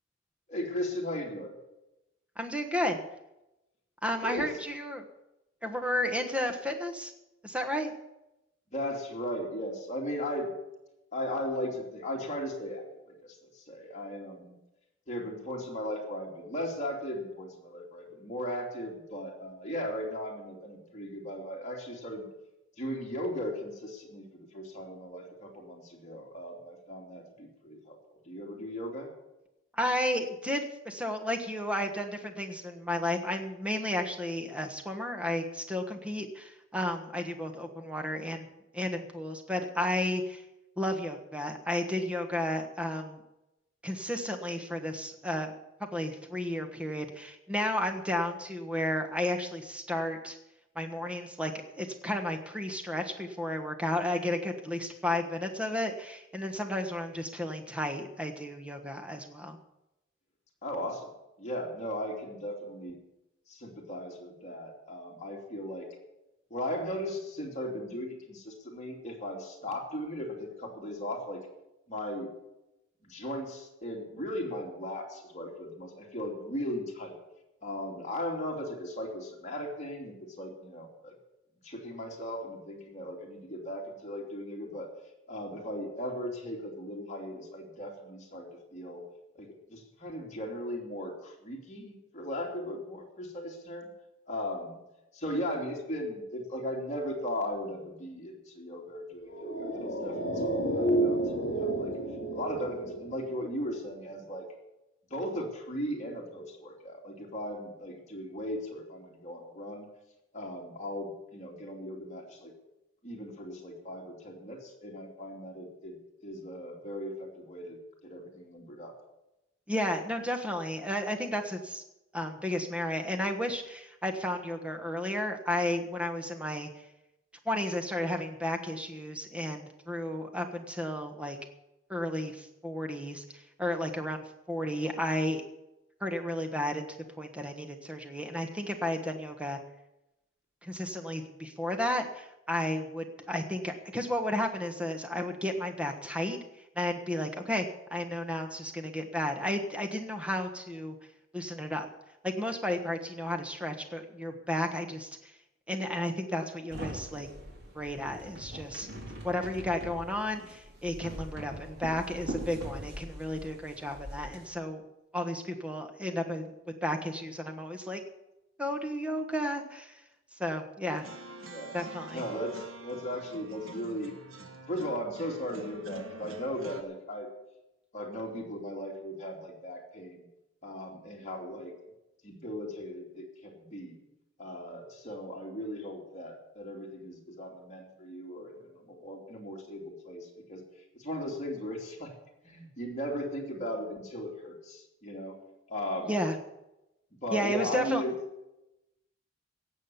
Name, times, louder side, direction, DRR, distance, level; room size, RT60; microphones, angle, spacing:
voice 1, 0.5-1.5 4.2-4.5 8.7-10.5 11.1-14.6 15.1-22.3 22.8-28.0 28.3-29.1 60.6-61.1 61.4-63.0 63.5-65.9 66.5-71.4 71.9-72.3 73.0-77.1 77.6-81.1 81.6-84.9 85.3-88.5 88.7-89.0 89.3-93.9 94.3-94.8 95.1-101.9 102.3-104.5 105.1-109.9 110.3-112.5 113.0-116.0 116.2-118.9 171.4-171.8 172.1-174.2 174.7-177.3 177.9-180.2 180.6-181.7 182.2-184.0 184.4-190.6 191.0-192.1 192.4-195.4 195.7-196.2 197.2-198.1, equal, 35° left, -1 dB, 2.8 m, -37 dB
voice 2, 2.4-3.0 4.0-5.1 5.6-7.1 7.4-7.9 29.7-38.5 38.7-40.4 40.8-43.2 43.8-45.5 45.9-50.4 50.7-51.5 51.8-59.6 119.7-121.8 122.1-126.7 127.4-131.4 131.9-135.4 136.0-136.9 137.2-139.6 140.6-146.4 146.7-150.9 151.3-151.9 152.2-155.3 155.7-157.3 157.7-158.9 159.2-164.8 165.1-166.5 166.8-168.0 168.6-169.9 170.4-171.1 171.7-172.2 196.1-196.4 197.3-198.0, left 1 dB, 5° right, 5 dB, 1.3 m, -33 dB
sound 1, 99.2-103.8 104.0-104.1, right 1 dB, 55° left, 3.1 m, -31 dB
sound 2, 156.7-164.5, equal, 55° right, 3.4 m, -42 dB
Acoustic Guitar B flat Loop, 170.9-176.8, right 1 dB, 90° right, 1.6 m, -46 dB
17.0 x 7.6 x 7.1 m, 0.93 s
head